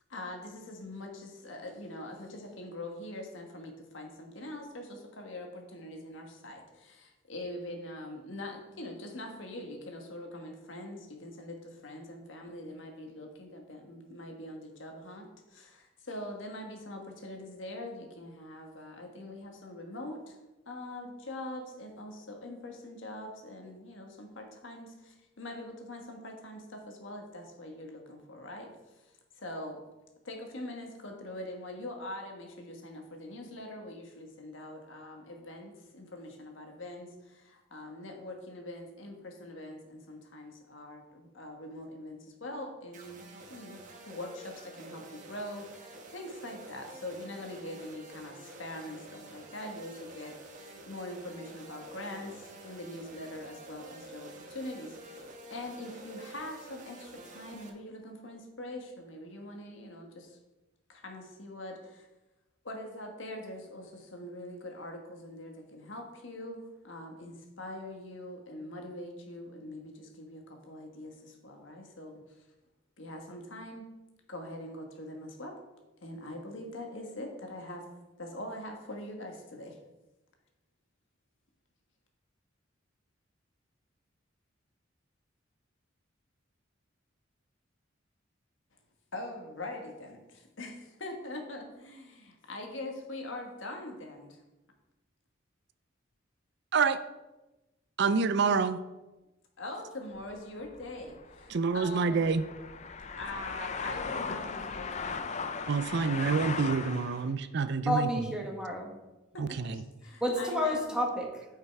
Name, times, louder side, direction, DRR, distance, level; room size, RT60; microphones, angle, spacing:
voice 1, 0.1-20.4 20.6-29.8 30.2-60.4 60.9-62.1 62.6-72.5 73.0-73.9 74.3-75.6 76.0-77.9 78.2-79.8 89.1-94.4 99.6-102.4 103.2-105.3 105.9-106.2 109.3-110.9, left 1 dB, 80° left, 3 dB, 1.5 m, -43 dB
sound 1, 42.9-57.7, right 2 dB, 40° right, 1.1 m, -49 dB
voice 2, 98.0-98.8 101.5-102.4 105.7-108.1 109.4-109.8, right 5 dB, 60° right, 13 dB, 0.5 m, -27 dB
sound 2, 100.1-107.3, left 5 dB, 35° left, 0.5 m, -38 dB
voice 3, 107.9-108.9 110.2-111.5, left 1 dB, 5° right, 0 dB, 1.5 m, -30 dB
8.6 x 5.7 x 4.7 m, 1.0 s
head